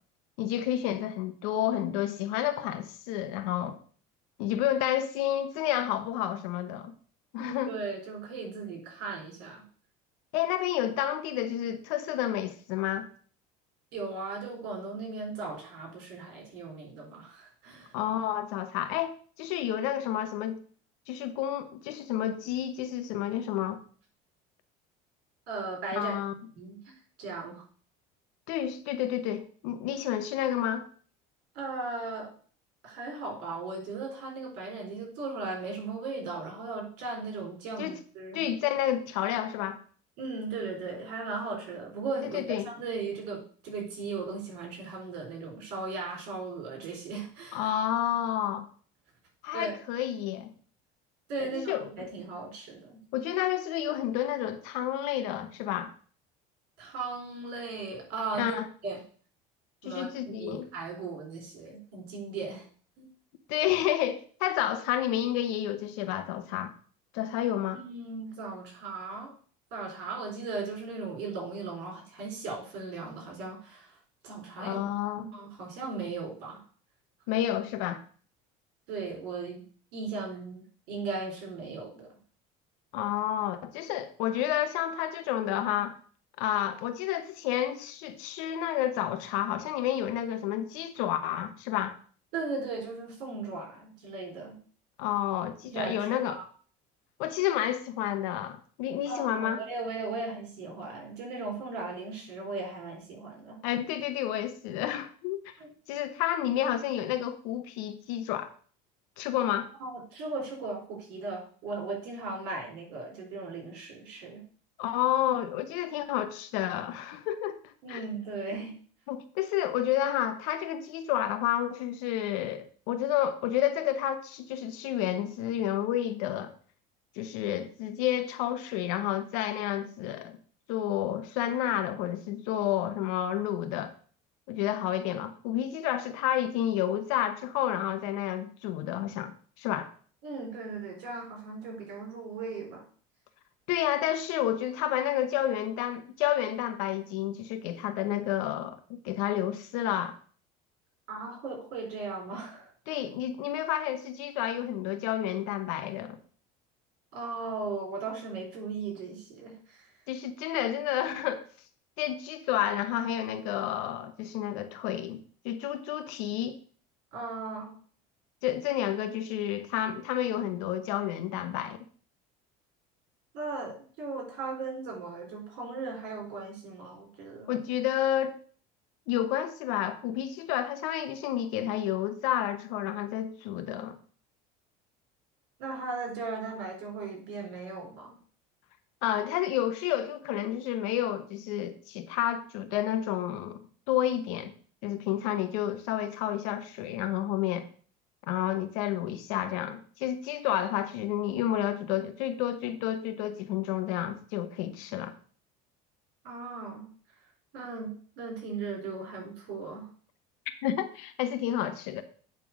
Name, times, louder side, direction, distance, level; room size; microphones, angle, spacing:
voice 1, 0.4-3.8 4.4-6.9 7.3-7.7 10.3-13.1 17.9-20.6 21.1-23.8 26.0-26.3 28.5-30.9 37.8-38.0 38.3-39.8 42.3-42.7 47.5-48.7 49.4-50.5 51.4-51.9 53.1-55.9 58.4-58.7 59.8-60.7 63.5-66.7 67.1-67.8 74.6-75.3 77.3-78.0 82.9-86.0 86.4-92.0 95.0-96.4 97.2-99.6 103.6-105.5 105.9-108.5 109.2-109.7 114.8-117.6 117.9-118.0 119.1-126.5 127.2-130.4 130.7-133.9 134.5-139.9 143.7-150.1 152.9-156.2 160.1-161.4 162.0-166.6 168.4-171.8 177.5-178.4 179.1-184.0 189.0-194.5 194.8-197.7 198.3-205.1 210.6-212.0, left 12 dB, 90° left, 1.0 m, -30 dB
voice 2, 7.4-9.6 13.9-17.9 25.5-26.1 26.6-26.8 27.2-27.6 31.5-32.3 32.8-38.4 40.2-47.7 49.5-49.7 51.3-53.0 56.8-58.6 58.8-59.0 59.8-62.7 63.0-63.1 67.7-69.3 69.7-74.0 74.2-74.8 75.2-76.6 78.9-79.6 79.9-82.2 92.3-94.6 95.6-96.4 99.1-103.6 105.6-105.7 109.8-114.4 117.8-118.8 140.2-142.8 151.1-153.0 157.1-159.9 167.1-167.8 173.3-177.5 185.6-188.2 206.2-206.9 207.5-209.9, right 4 dB, 75° right, 4.7 m, -37 dB
9.1 x 3.5 x 6.1 m
cardioid pair, 145°, 18 cm